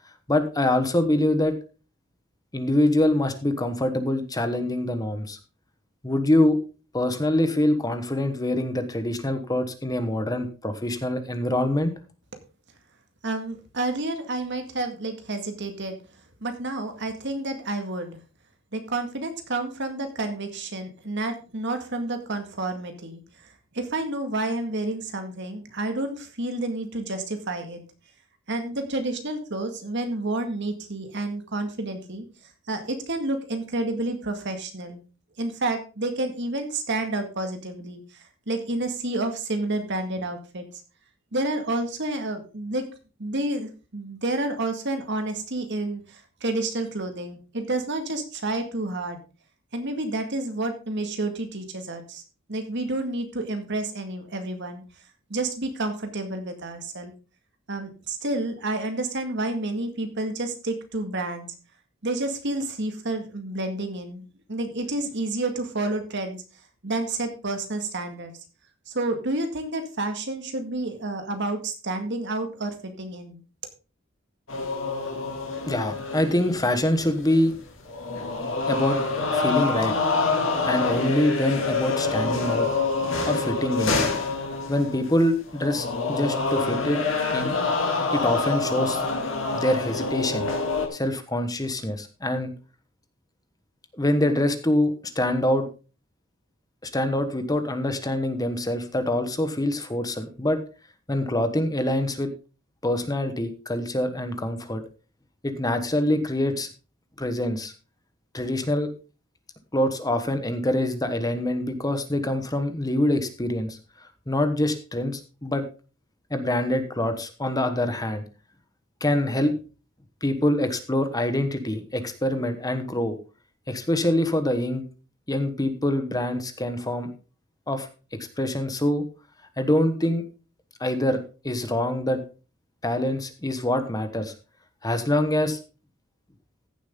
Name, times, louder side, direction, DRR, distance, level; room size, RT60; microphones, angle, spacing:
voice 1, 0.3-1.6 2.5-5.4 6.0-6.6 6.9-11.9 75.7-77.5 78.7-79.0 79.3-79.9 80.6-82.7 83.0-84.0 84.7-87.0 87.3-87.6 88.1-89.0 89.5-90.5 90.9-92.5 94.0-95.7 96.8-100.6 101.1-102.3 102.8-104.8 105.4-106.7 107.2-107.7 108.3-108.9 109.7-115.7 116.3-118.2 119.0-119.6 120.2-123.2 123.7-124.8 125.3-127.1 127.7-129.0 129.6-130.2 130.8-132.2 132.8-134.3 134.8-135.6, left 1 dB, 20° left, 9 dB, 1.2 m, -25 dB
voice 2, 13.2-15.9 16.4-18.2 18.7-27.8 28.5-32.3 32.7-35.0 35.4-40.7 41.3-42.9 43.2-49.2 49.7-52.2 52.5-54.8 55.3-57.1 57.7-61.5 62.0-64.2 64.5-66.4 66.8-68.3 68.9-73.4, right 2 dB, 60° right, 6 dB, 2.0 m, -30 dB
sound 1, 74.5-77.6 77.9-90.9, left 3 dB, 70° left, 2.6 m, -26 dB
15.0 x 7.2 x 3.8 m, 0.33 s
head